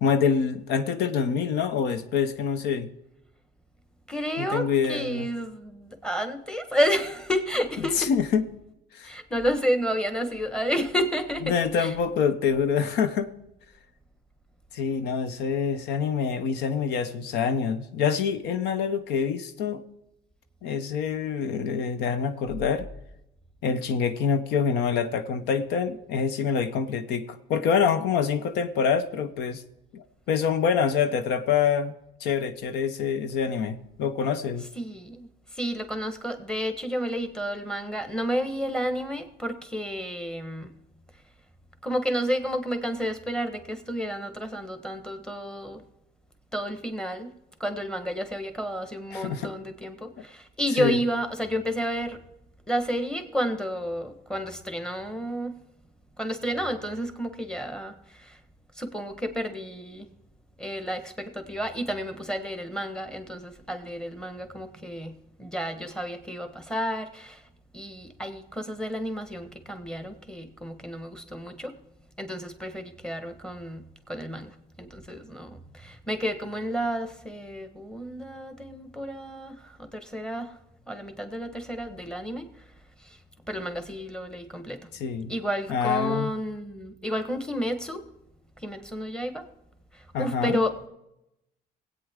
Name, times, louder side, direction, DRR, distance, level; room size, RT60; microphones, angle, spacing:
voice 1, 0.0-2.9 4.4-5.3 8.0-8.4 8.9-9.2 11.5-13.3 14.7-19.8 20.6-22.9 23.6-29.6 29.9-31.9 32.2-34.6 49.1-49.5 50.8-51.0 85.0-85.3 85.7-86.3 90.1-90.6, left 6 dB, 80° left, 11 dB, 0.8 m, -26 dB
voice 2, 4.1-8.1 9.0-11.9 34.7-40.7 41.8-45.8 46.5-47.3 47.6-52.2 52.7-55.5 56.2-58.4 58.7-60.1 60.6-67.4 67.7-71.8 72.2-80.6 80.9-82.6 83.0-83.2 83.5-84.9 85.3-88.0 88.6-89.4 89.9-90.8, equal, 5° left, 7 dB, 1.2 m, -31 dB
20.0 x 8.5 x 3.6 m, 0.88 s
cardioid pair, 110°, 17 cm